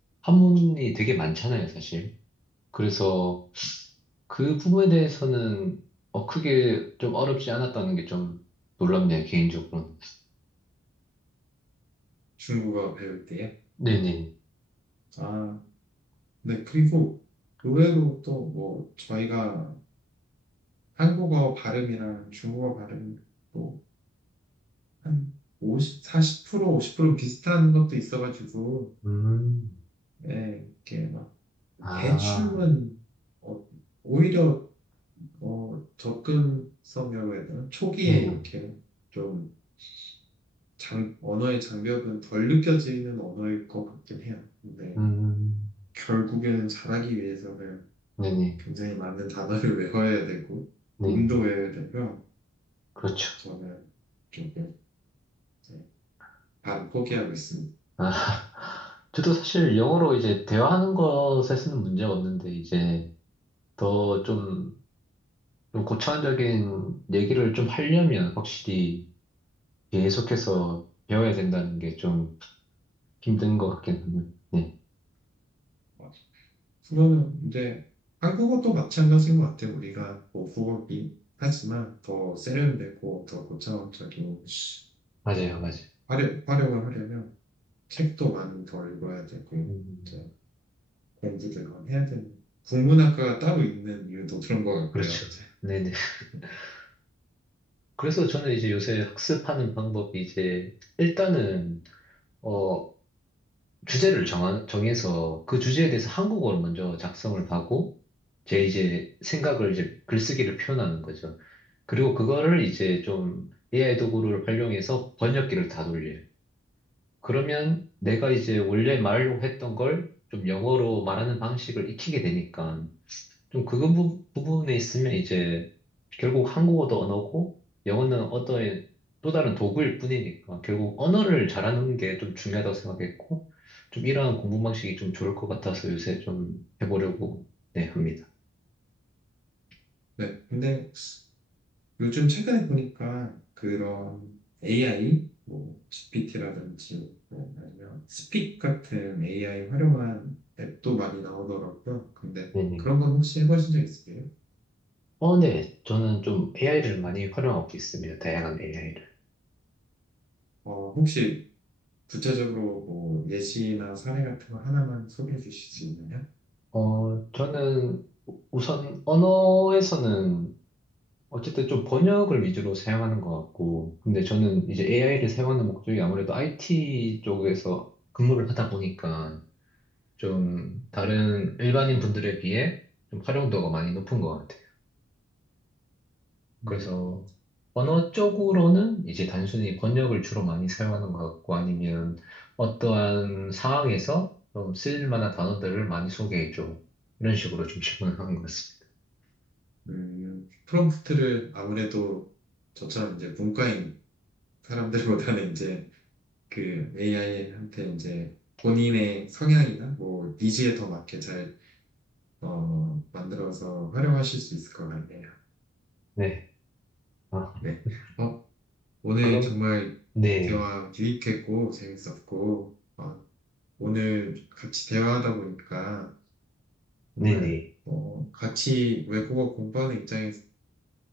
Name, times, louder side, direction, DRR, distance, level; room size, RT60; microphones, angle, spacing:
voice 1, 0.2-2.1 2.7-3.8 4.3-5.8 6.1-8.4 8.8-10.1 13.8-14.3 29.0-29.7 31.8-32.5 38.1-38.3 44.9-45.7 48.2-48.6 51.0-51.3 53.0-53.3 56.2-56.3 58.0-63.1 63.8-64.7 65.7-69.1 69.9-70.8 71.1-72.3 73.2-74.3 74.5-74.7 85.3-85.8 89.7-89.9 94.9-95.2 95.6-96.9 98.0-100.7 101.0-101.8 102.4-102.8 103.9-107.9 108.5-111.3 111.9-113.5 113.7-116.2 117.2-120.0 120.3-123.2 123.5-125.6 126.2-127.5 127.9-128.8 129.2-133.4 133.7-137.4 137.7-138.1 152.5-152.8 155.2-158.9 166.7-168.0 168.5-170.5 171.3-177.8 178.2-179.4 180.2-182.7 183.2-184.4 186.7-187.3 187.8-194.3 194.5-196.8 197.2-198.6 216.2-216.4 217.3-217.5 219.2-219.5 220.2-220.6 227.2-227.6, equal, 5° left, -1 dB, 0.6 m, -25 dB
voice 2, 12.4-13.5 15.2-15.6 16.4-17.2 17.6-19.8 21.0-23.2 23.5-23.8 25.0-25.3 25.6-28.9 30.2-31.3 31.8-32.9 33.4-33.6 34.0-34.6 35.4-38.8 39.1-39.5 39.8-40.1 40.8-45.0 45.9-47.8 48.7-50.7 51.0-52.2 53.1-53.2 53.4-53.8 54.3-54.7 55.7-55.8 56.6-57.7 76.0-76.1 76.9-77.8 78.2-81.1 81.4-84.8 85.4-85.8 86.1-87.3 87.9-89.7 90.1-90.3 91.2-92.4 92.7-95.2 140.2-141.2 142.0-144.4 144.6-152.5 152.8-154.3 160.6-161.4 162.1-166.2 186.6-187.0 199.9-202.2 202.8-203.9 204.6-205.9 206.5-208.3 208.6-211.5 212.4-215.3 217.6-218.3 219.0-219.9 220.4-222.7 223.0-223.2 223.8-226.1 227.2-227.5 227.9-230.4, equal, 45° right, 3 dB, 0.7 m, -27 dB
2.7 x 2.7 x 3.1 m, 0.36 s
head